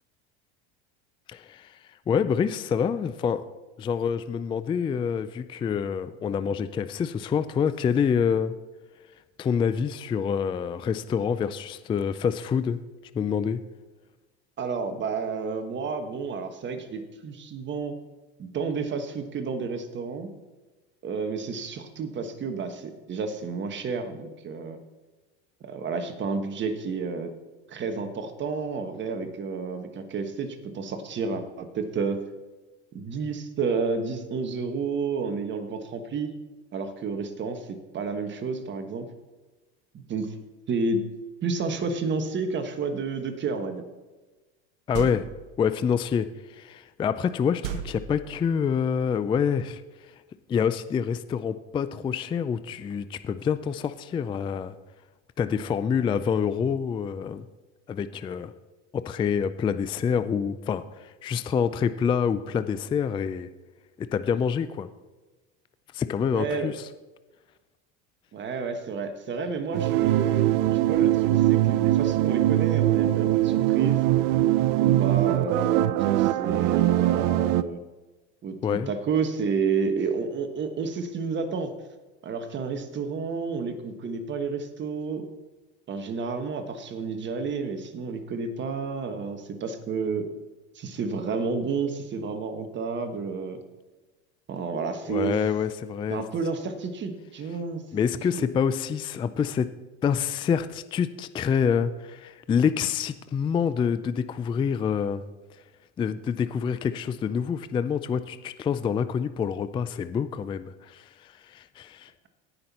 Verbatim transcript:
Ouais, Brice, ça va? Enfin, genre, euh, je me demandais, euh, vu que euh, on a mangé K F C ce soir, toi, quel est euh, ton avis sur euh, restaurant versus euh, fast-food? Je me demandais. Alors, bah, euh, moi, bon, alors c'est vrai que je vais plus souvent dans des fast-food que dans des restaurants, euh, mais c'est surtout parce que bah, c'est, déjà, c'est moins cher. Donc, euh, euh, voilà, j'ai pas un budget qui est euh, très important. En vrai, avec, euh, avec un K F C, tu peux t'en sortir à, à peut-être euh, dix, euh, dix, onze euros en ayant le ventre rempli, alors que au restaurant, c'est pas la même chose, par exemple. Donc, c'est plus un choix financier qu'un choix de, de cœur, on va dire. Ah ouais, ouais, financier. Mais après, tu vois, je trouve qu'il n'y a pas que... euh, ouais, il y a aussi des restaurants pas trop chers où tu, tu peux bien t'en sortir. Euh, t'as des formules à vingt euros euh, avec euh, entrée, euh, plat, dessert, ou... Enfin, juste un entrée, plat ou plat, dessert, et et t'as bien mangé, quoi. C'est quand même un Ouais, plus. Ouais, ouais, c'est vrai. C'est vrai, mais moi, je, tu vois, le truc, c'est que les fast-food, on les connaît, on a, il y a un peu de surprise. Bah, euh, K F C, euh, ou, ou Ouais. tacos, et, et on, on, on on sait ce qui nous attend. Alors qu'un restaurant, on les, on connaît pas les restos. Enfin, généralement, à part si on y est déjà allé, mais sinon, on les connaît pas. Euh, on sait pas ce que, si c'est vraiment bon, si c'est vraiment rentable. euh. Enfin, voilà, c'est Ouais, ouais, c'est c'est vrai. un peu l'incertitude, tu vois. Mais est-ce que c'est pas aussi un peu cette incertitude qui crée euh, l'excitement de, de découvrir, euh, de, de découvrir quelque chose de nouveau finalement? Tu vois, tu, tu te lances dans l'inconnu pour le repas, c'est beau quand même.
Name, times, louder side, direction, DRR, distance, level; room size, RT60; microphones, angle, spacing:
voice 1, 1.3-1.8 2.1-3.4 3.8-8.5 9.4-12.8 13.1-13.6 44.9-45.2 45.6-49.8 50.5-54.8 55.4-57.5 57.9-58.5 58.9-63.5 64.0-64.9 65.9-66.9 78.6-78.9 95.1-96.2 97.9-99.7 100.0-105.2 106.0-112.1, left 7 dB, 15° left, 13 dB, 0.3 m, -27 dB
voice 2, 14.6-17.9 18.4-20.3 21.0-24.8 25.6-27.3 27.7-32.2 32.9-36.4 36.7-39.1 40.1-40.3 40.7-41.0 41.4-43.8 66.3-66.7 68.3-74.0 74.8-77.8 78.4-81.7 82.2-85.3 85.9-90.3 90.7-93.6 94.5-95.4 96.1-97.8 98.3-98.4, right 4 dB, 35° right, 7 dB, 1.4 m, -30 dB
sound 1, 44.9-45.6 47.6-48.6, right 10 dB, 80° right, 1.2 m, -35 dB
sound 2, 69.7-77.6, right 15 dB, 60° right, 0.6 m, -22 dB
17.5 x 5.9 x 4.2 m, 1.2 s
supercardioid pair, 110°, 34 cm